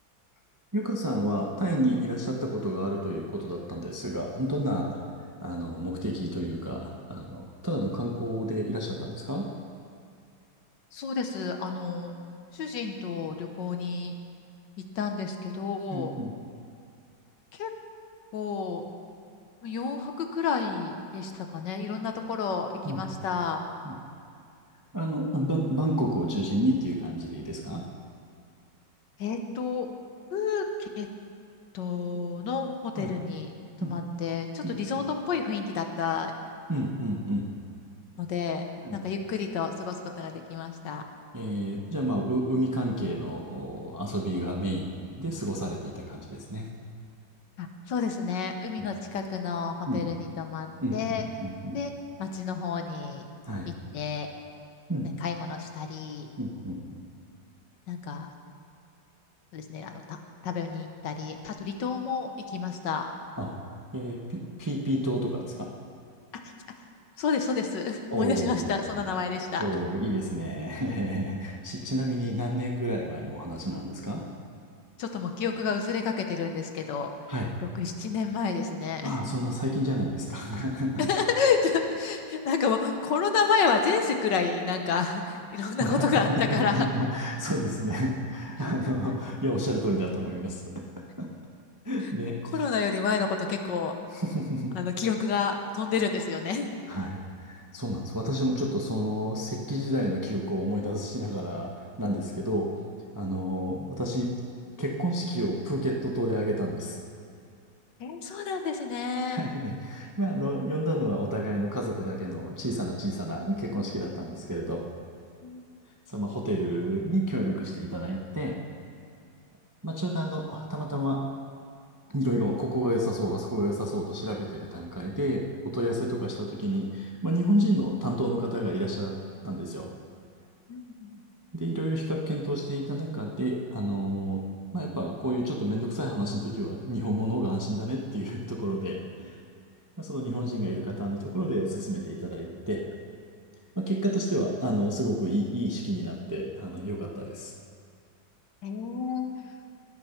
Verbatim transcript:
ゆかさんはタイにいらっしゃったことがあるということだったんですが、どんなあの目的というか、あのただの観光でいらっしゃったんですか？そうです。あの、主人と旅行に行ったんですけうんうど、ん。結構よんはくくくらいでしたかね。いろんなところ行きました。あのバン、バンコクを中心にっていう感じでいいですか？えっと、プーケットのホテルに泊まって、ちょっとリゾートっぽい雰囲気だったうんうんうん。ので、なんかゆっくりと過ごすことができました。えーじゃあまあ、う海関係のお遊びがメインで過ごされたという感じですね。あ、そうですね。海の近くのホうんテルに泊まっうんうんて、うんで、街の方にはい。行って、ねうん買い物したり、うんうん。なんか、そうですね、あの、た食べに行ったり、あと離島も行きました。あ、えーピ、ピ、ピー島とかですか？あ、あそうです、そうです。お思い出しました。そんな名前でした。おー、いいですね。ち、ちなみに何年ぐらい前のお話なんですか？ちょっともう記憶が薄れかけてるんですけど、はい。ろく、ななねんまえですああ、そんなね。最近じゃないですか。なんかもうコロナ前は前世くらいなんかいろんなことがあったから、そうですね。あの、いや、おっしゃる通りだと思います。で、コロナより前のこと結構あの記憶が飛んでるんですよね。はい。そうなんです。私もちょっとその石器時代の記憶を思い出しながらなんですけど、あの、私、結婚式をプーケット島で挙げたんです。え、そうなんですはい。ね。まあ、あの、呼んだのはお互いの家族だけの小さな小さな結婚式だったんですけれど、そのホテルに協力していただいて、まあ、ちょうどあの、たまたまいろいろここが良さそう、あそこが良さそうと調べてる段階でお問い合わせとかした時に、まあ、日本人の担当の方がいらっしゃったんですよ。うん。で、いろいろ比較検討していた中で、あのまあ、やっぱこういうちょっと面倒くさい話の時は日本語の方が安心だねっていうところで、まあ、その日本人がいる方のところで進めていただいて、まあ、結果としてはあのすごくいい、いい式になってあの良かったです。えー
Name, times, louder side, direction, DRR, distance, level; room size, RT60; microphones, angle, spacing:
voice 1, 0.7-5.0 5.4-9.5 15.9-16.3 22.8-23.3 23.8-24.0 24.9-27.9 32.9-33.1 33.8-34.0 34.6-34.8 36.7-37.5 38.8-39.0 41.3-46.7 48.8-48.9 49.9-50.1 50.8-51.8 53.5-53.7 54.9-55.1 56.4-56.8 63.4-63.5 63.9-65.7 68.1-69.1 69.6-74.2 77.3-77.5 79.0-81.1 85.8-90.6 91.2-91.3 91.8-92.6 94.1-94.7 96.9-102.7 103.1-104.3 104.8-107.0 109.3-114.8 116.1-118.6 119.8-121.2 122.1-129.2 129.4-129.9 131.5-134.4 134.7-139.4 140.0-142.8 143.7-147.5, equal, 20° right, 0 dB, 0.5 m, -30 dB
voice 2, 10.9-12.1 12.5-14.1 15.0-16.1 17.5-17.7 18.3-18.8 19.6-23.6 29.2-29.9 30.3-31.1 31.7-33.5 33.8-36.3 38.2-38.6 38.9-41.0 47.6-51.3 51.7-51.9 52.2-53.2 53.9-54.3 55.2-56.3 57.9-58.3 59.5-60.2 60.4-63.1 66.4-66.5 67.2-69.7 75.0-77.1 77.6-79.2 81.0-86.8 92.0-92.1 92.5-93.9 94.7-96.7 108.0-109.4 115.4-115.7 130.7-131.2 139.2-139.3 148.6-149.3, left 5 dB, 70° left, 5 dB, 1.5 m, -30 dB
19.5 x 6.8 x 5.7 m, 2.5 s
omnidirectional pair, 2.1 m